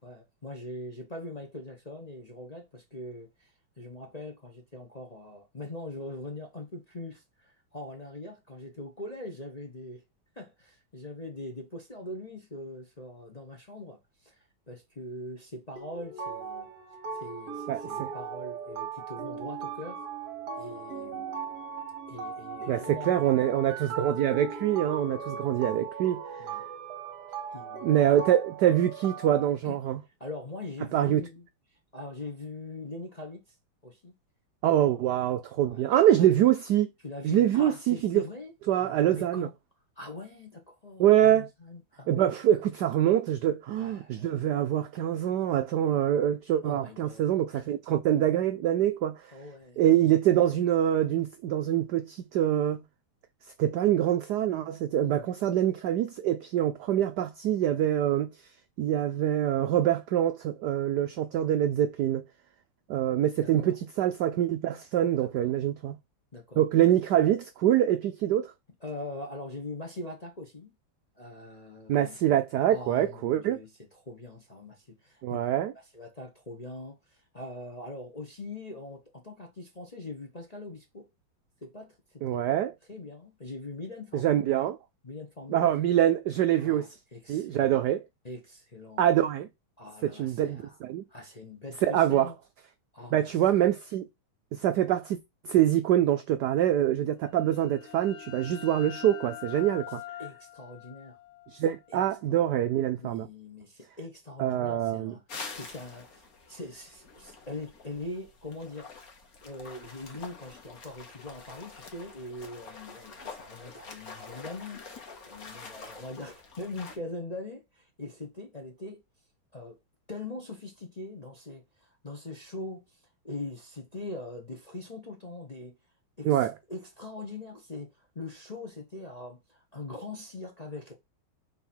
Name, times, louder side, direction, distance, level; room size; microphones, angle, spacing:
voice 1, 0.0-10.0 10.4-16.7 17.1-20.0 20.6-21.3 22.1-23.3 25.3-25.5 26.4-26.7 27.5-28.1 29.6-29.8 30.2-31.4 31.9-33.4 33.8-34.1 34.7-35.0 35.6-35.8 36.1-36.3 37.0-39.5 40.0-42.4 43.7-44.5 46.6-47.7 49.3-49.8 55.0-55.3 63.4-63.8 65.1-65.5 66.3-66.6 68.8-70.7 71.2-72.2 72.7-75.2 75.7-81.1 81.6-82.2 82.9-84.4 85.0-85.7 86.6-87.8 88.2-89.0 89.8-90.8 91.1-92.4 92.9-93.3 94.6-94.7 99.5-99.8 100.2-101.2 101.9-102.4 103.0-105.2 105.5-108.9 109.4-119.0 119.5-119.8 120.1-125.7 126.2-130.9, left 2 dB, 25° left, 0.9 m, -42 dB
sound 1, 15.8-29.5, right 6 dB, 60° right, 1.4 m, -38 dB
voice 2, 17.7-18.1 22.7-26.2 27.8-30.0 30.9-31.2 34.6-36.9 37.2-38.3 38.7-39.5 41.0-41.5 42.1-49.3 49.8-52.8 53.6-58.3 58.8-62.2 62.9-66.0 66.6-68.5 71.9-73.6 75.2-75.7 82.2-82.7 84.1-84.8 85.5-86.9 87.3-88.0 89.0-89.5 90.0-91.0 91.8-92.3 93.1-94.1 94.5-95.2 95.4-100.0 101.5-103.3 104.4-105.1 126.2-126.5, right 11 dB, 80° right, 0.9 m, -25 dB
sound 2, 97.3-102.8, left 13 dB, 80° left, 1.5 m, -45 dB
sound 3, 105.3-117.0, left 4 dB, 45° left, 1.6 m, -46 dB
5.6 x 4.0 x 4.4 m
omnidirectional pair, 2.3 m